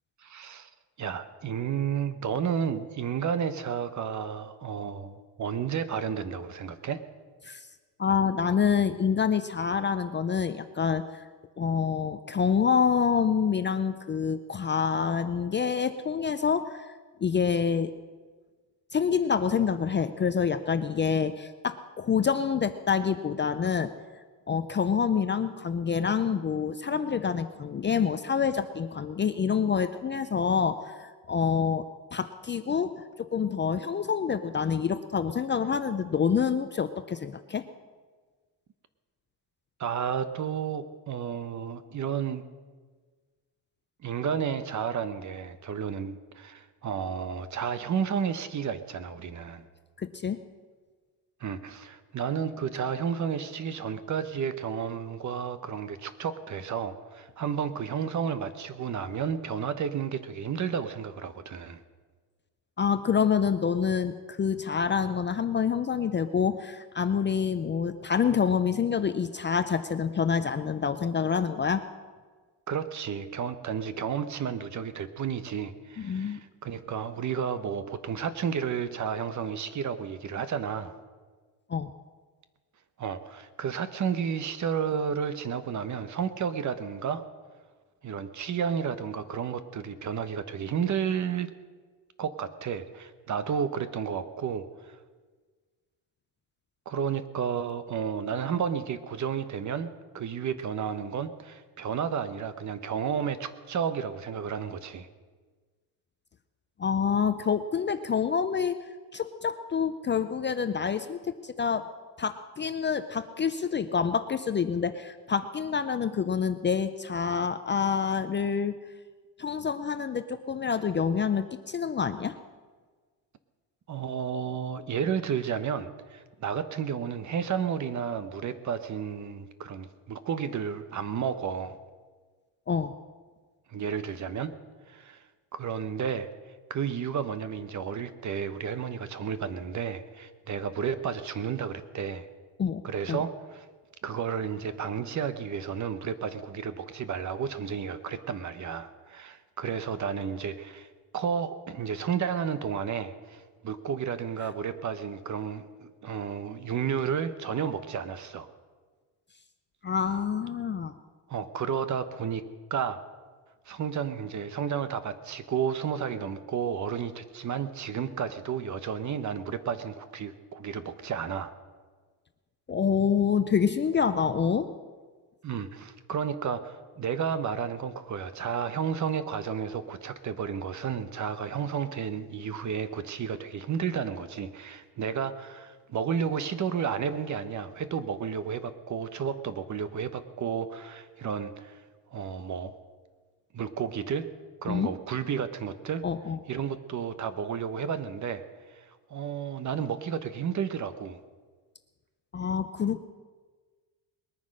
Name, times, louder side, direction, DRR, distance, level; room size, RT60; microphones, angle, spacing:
voice 1, 0.2-0.7 1.0-7.0 39.8-42.4 44.0-49.6 51.4-61.8 72.7-81.0 83.0-87.2 88.0-91.5 92.2-95.0 96.9-105.1 123.9-131.8 133.7-134.5 134.9-135.2 135.5-136.3 136.7-142.3 142.8-143.7 144.0-150.9 151.1-158.5 161.3-162.4 162.7-163.0 163.7-171.5 175.4-191.8 192.1-192.7 193.5-194.3 194.6-196.0 196.5-198.4 198.7-201.2, right 7 dB, 40° right, 13 dB, 1.0 m, -32 dB
voice 2, 8.0-11.2 11.6-16.9 17.2-17.9 18.9-23.9 24.5-37.6 50.0-50.4 62.8-71.8 76.0-76.4 81.7-81.9 106.8-108.8 109.1-111.9 112.2-118.8 119.4-122.3 132.7-132.9 142.6-142.8 143.1-143.2 159.8-160.9 172.7-174.7 194.7-194.9 196.0-196.4 202.3-203.0, left 6 dB, 25° left, 10 dB, 0.5 m, -27 dB
20.5 x 9.5 x 6.4 m, 1.4 s
cardioid pair, 135°, 44 cm